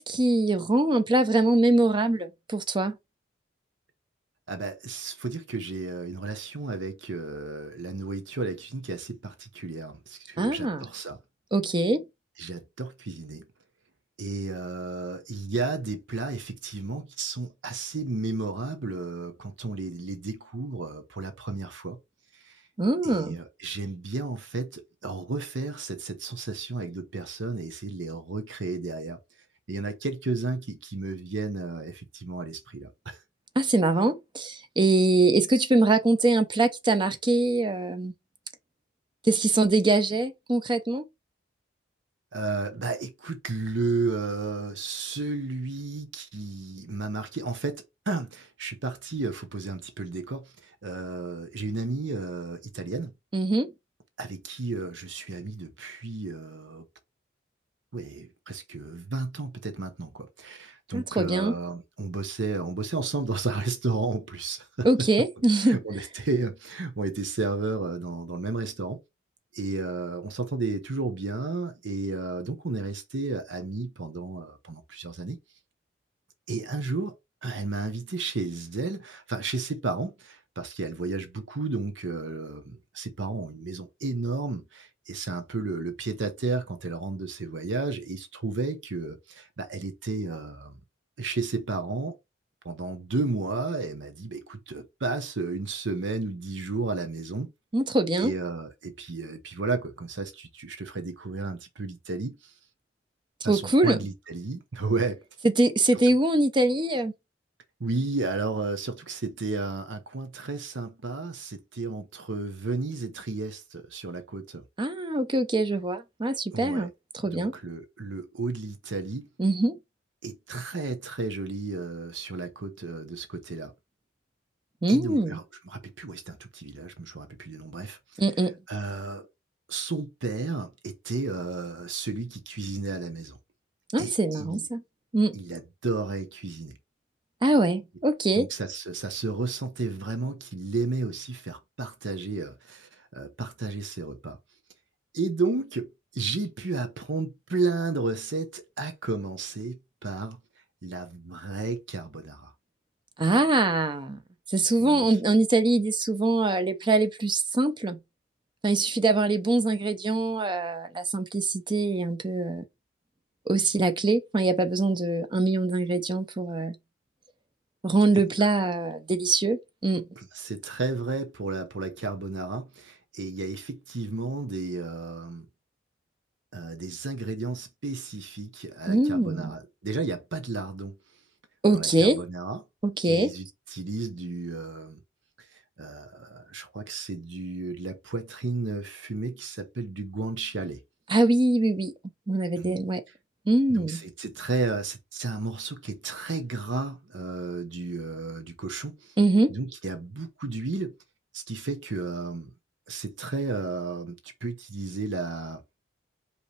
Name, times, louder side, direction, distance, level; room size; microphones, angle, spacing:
voice 1, 0.0-3.0 10.4-10.8 11.5-12.0 22.8-23.4 33.6-38.1 39.2-41.0 53.3-53.7 60.9-61.5 64.8-65.8 97.7-98.3 103.5-104.0 105.6-107.1 114.8-116.9 117.2-117.5 119.4-119.7 124.8-125.4 128.2-128.6 133.9-134.8 135.1-135.3 137.4-138.5 153.2-154.2 154.5-158.0 158.6-162.6 163.5-166.7 167.8-170.0 178.9-179.6 181.6-182.2 182.8-183.3 191.1-191.9 192.3-193.0 193.5-194.0 199.2-199.6, right 2 dB, 25° right, 0.6 m, -23 dB
voice 2, 4.5-11.2 12.4-13.5 14.2-22.0 22.3-22.6 23.0-29.2 29.7-33.2 42.3-53.1 54.2-56.8 57.9-64.9 65.6-69.0 69.5-75.4 76.5-77.1 77.4-90.8 91.2-92.2 92.6-97.5 98.2-102.5 103.4-105.2 107.8-114.6 116.5-116.9 117.3-119.3 120.2-123.7 124.9-128.0 128.7-129.3 129.7-133.4 134.0-134.7 135.3-136.8 138.3-144.4 145.1-145.9 146.1-150.4 150.8-152.5 154.8-155.2 170.2-175.5 176.5-181.0 181.7-182.6 183.0-185.0 185.5-190.8 192.6-192.8 193.7-199.2 199.5-200.9 201.3-202.5 202.9-205.6, right 3 dB, 85° right, 0.8 m, -33 dB
5.2 x 3.2 x 3.2 m
head